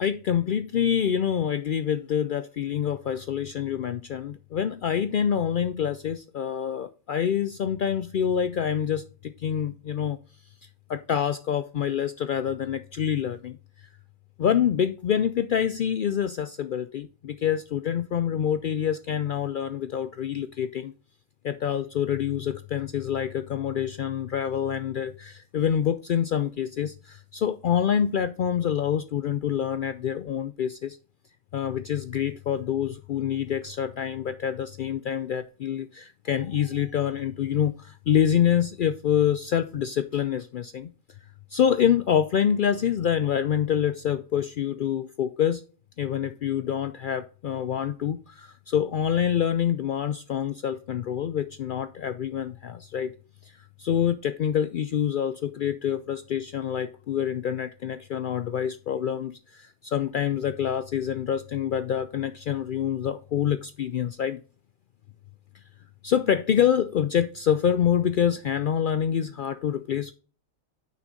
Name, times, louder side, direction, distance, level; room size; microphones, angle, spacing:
voice 1, 0.0-10.2 10.9-13.6 14.4-20.9 21.4-31.0 31.5-40.9 41.5-45.6 46.0-53.1 53.5-64.4 66.0-70.1, left 9 dB, 85° left, 0.4 m, -26 dB
9.0 x 6.2 x 3.8 m
omnidirectional pair, 1.4 m